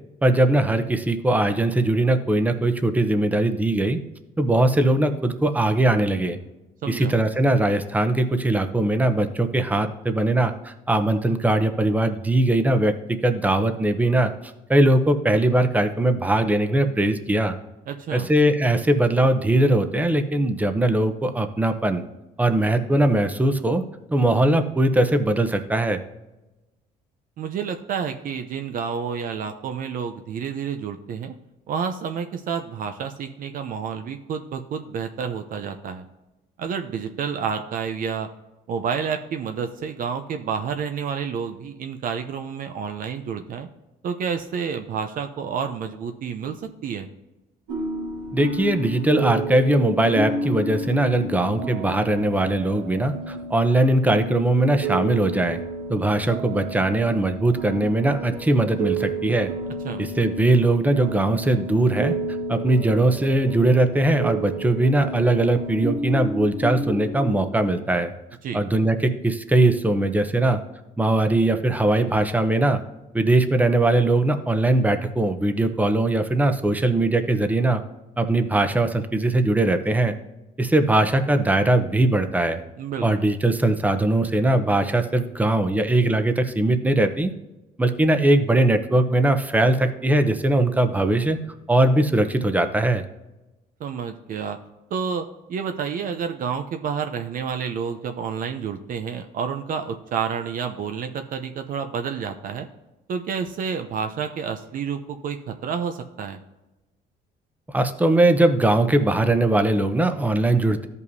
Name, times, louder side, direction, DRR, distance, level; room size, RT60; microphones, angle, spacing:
voice 1, 0.2-4.0 4.4-6.4 6.9-14.3 14.7-17.6 18.1-22.0 22.4-23.8 24.1-26.0 48.3-55.6 55.9-59.5 60.0-62.1 62.5-68.1 68.5-70.6 71.0-72.8 73.1-77.8 78.2-80.2 80.6-82.6 83.0-87.3 87.8-91.4 91.7-93.0 107.7-110.9, right 2 dB, 10° right, 8 dB, 0.8 m, -20 dB
voice 2, 6.8-7.1 17.9-18.3 27.4-31.3 31.7-36.0 36.6-38.3 38.7-43.7 44.0-47.1 59.8-60.0 68.4-68.6 82.8-83.1 93.8-94.6 94.9-102.7 103.1-106.4, right 6 dB, 55° right, 7 dB, 0.7 m, -29 dB
sound 1, 47.7-67.3, right 1 dB, 85° right, 1.7 m, -31 dB
14.0 x 5.5 x 2.7 m, 1.0 s
cardioid pair, 110°, 17 cm